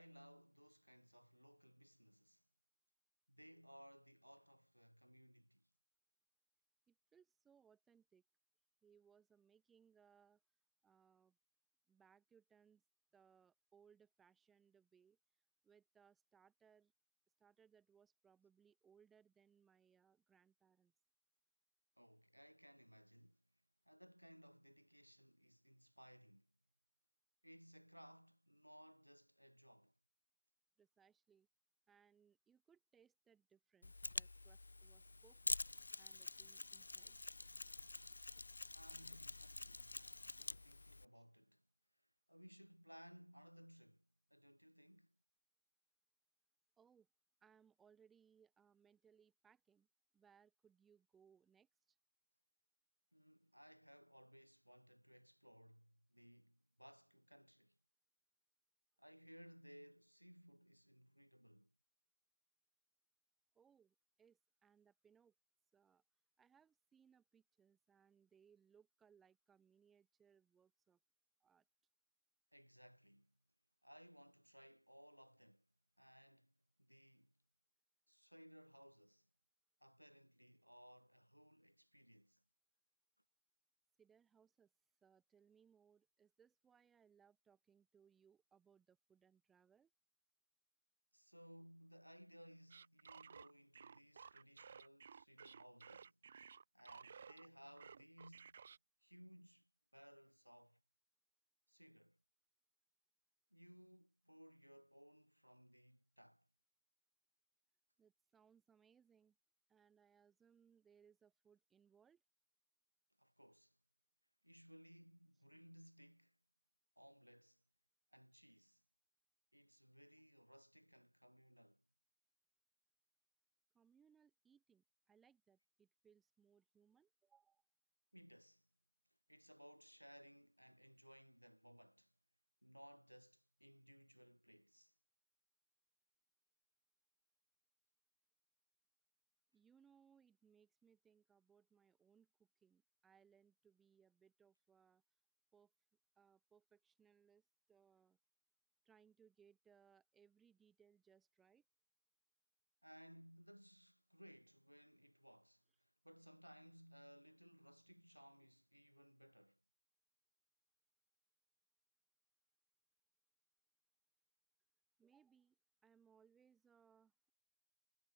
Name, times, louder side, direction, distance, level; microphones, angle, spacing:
voice 1, 0.0-2.4 3.3-5.7 22.0-23.4 23.8-26.5 27.4-29.9 38.7-41.7 42.3-45.2 53.1-57.8 59.0-61.7 72.5-73.3 73.8-75.7 76.0-76.5 76.8-77.3 78.1-79.3 79.8-82.4 91.1-98.7 99.0-100.8 101.7-102.2 103.5-106.5 113.2-113.8 114.4-116.4 117.0-117.6 118.1-118.8 119.5-121.8 128.1-128.7 129.3-132.1 132.6-134.9 152.8-159.6, equal, 90° right, 3.3 m, -63 dB
voice 2, 6.9-8.2 8.8-10.4 10.8-11.4 11.9-12.8 13.1-15.2 15.6-16.9 17.4-20.9 30.8-31.5 31.9-35.6 36.0-37.2 46.8-47.1 47.4-49.9 50.1-52.0 63.5-65.3 65.7-66.0 66.4-71.0 71.4-71.7 84.0-84.7 85.0-89.9 97.3-97.5 108.0-109.4 109.7-112.2 123.7-127.6 139.5-145.0 145.5-145.7 146.2-148.2 148.8-151.6 165.0-167.3, right 7 dB, 10° right, 1.1 m, -72 dB
Mechanisms, 33.8-41.1, left 3 dB, 70° left, 0.4 m, -47 dB
sound 1, 92.7-97.5 97.7-98.8, right 6 dB, 50° right, 0.3 m, -57 dB
figure-of-eight pair, 135°, 0 cm